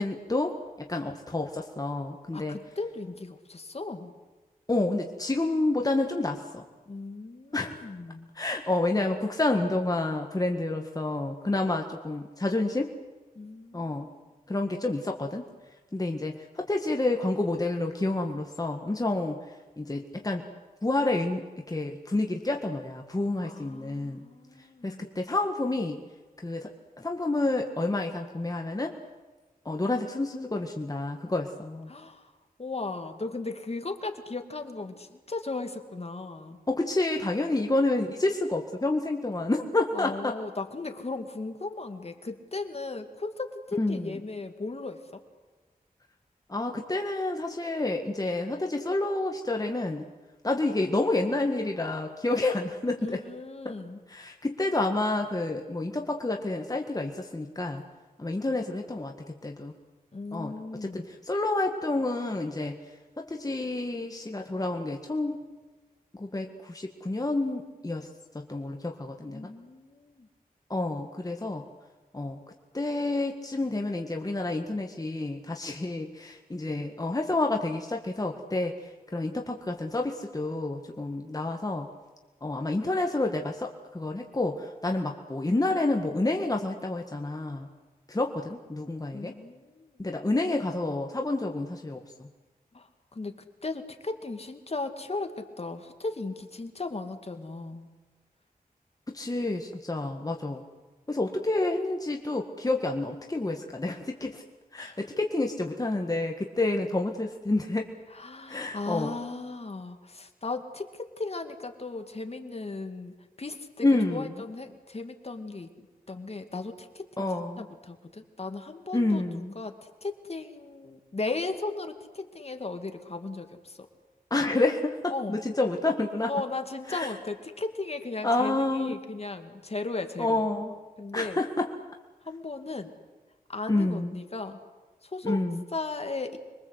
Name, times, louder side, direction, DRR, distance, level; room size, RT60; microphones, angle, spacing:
voice 1, 0.0-2.6 4.7-6.6 7.5-7.8 8.3-12.9 13.7-14.1 14.5-15.4 15.9-19.4 19.8-20.5 20.8-24.2 24.8-26.0 26.4-26.7 27.0-28.9 29.6-31.9 36.7-40.3 43.8-44.1 46.5-50.1 50.4-53.2 53.6-53.7 54.1-57.8 58.2-59.1 59.4-59.7 60.3-60.5 60.8-62.8 63.2-65.4 66.1-68.1 68.3-69.5 70.7-71.6 72.1-72.4 72.7-81.9 82.4-87.7 88.1-89.3 90.0-92.3 99.1-100.6 101.1-104.4 104.7-107.9 108.5-109.1 113.8-114.4 117.2-117.7 118.9-119.5 124.3-126.3 126.9-127.1 128.2-128.9 130.2-130.8 131.1-131.7 133.7-134.1 135.2-135.6, left 2 dB, 25° left, 2 dB, 1.8 m, -29 dB
voice 2, 2.3-4.1 6.9-8.3 13.4-14.0 23.4-25.0 31.9-32.3 32.6-36.6 39.9-45.2 53.0-54.0 60.1-61.1 69.3-70.3 89.1-90.1 92.7-97.9 104.8-105.0 108.1-115.7 116.1-117.3 117.6-119.8 120.0-123.8 125.1-125.4 126.3-130.5 131.0-131.4 132.2-132.9 133.5-134.6 135.0-135.4 135.7-136.4, left 3 dB, 40° left, 6 dB, 2.4 m, -36 dB
26.0 x 23.0 x 8.2 m, 1.3 s
wide cardioid pair, 95°, 15 cm